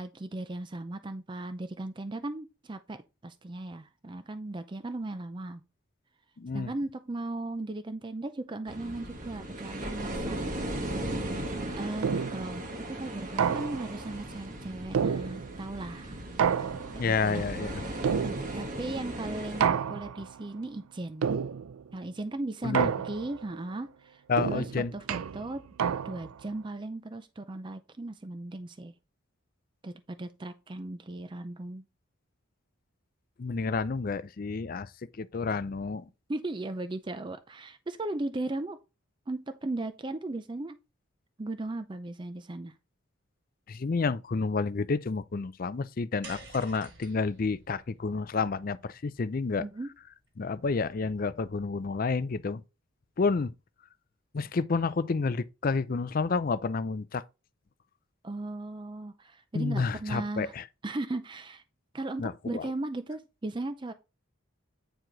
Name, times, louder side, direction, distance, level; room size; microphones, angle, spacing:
voice 1, 0.0-5.6 6.5-10.6 11.8-16.2 16.6-17.4 17.8-21.5 21.9-24.2 24.5-25.6 26.0-28.9 29.8-31.8 36.3-38.8 39.3-40.8 41.4-42.7 49.6-49.9 58.2-60.5 60.8-61.6 61.9-63.9, right 2 dB, 20° right, 0.4 m, -37 dB
voice 2, 6.4-6.7 17.0-17.8 22.6-22.9 24.3-24.9 33.4-34.9 35.2-36.1 43.7-49.6 50.4-52.6 53.2-53.6 54.3-57.2 59.5-60.6 62.2-62.6, left 4 dB, 40° left, 0.4 m, -30 dB
sound 1, 8.7-19.7, right 1 dB, 40° right, 1.2 m, -37 dB
sound 2, 12.0-12.6 13.4-14.1 14.9-15.7 16.4-17.2 18.0-18.8 19.6-20.3 21.2-21.9 22.7-23.5 24.4-26.4, right 7 dB, 85° right, 0.4 m, -29 dB
sound 3, 46.2-50.6, right 3 dB, 55° right, 1.6 m, -51 dB
9.0 x 4.7 x 3.9 m
head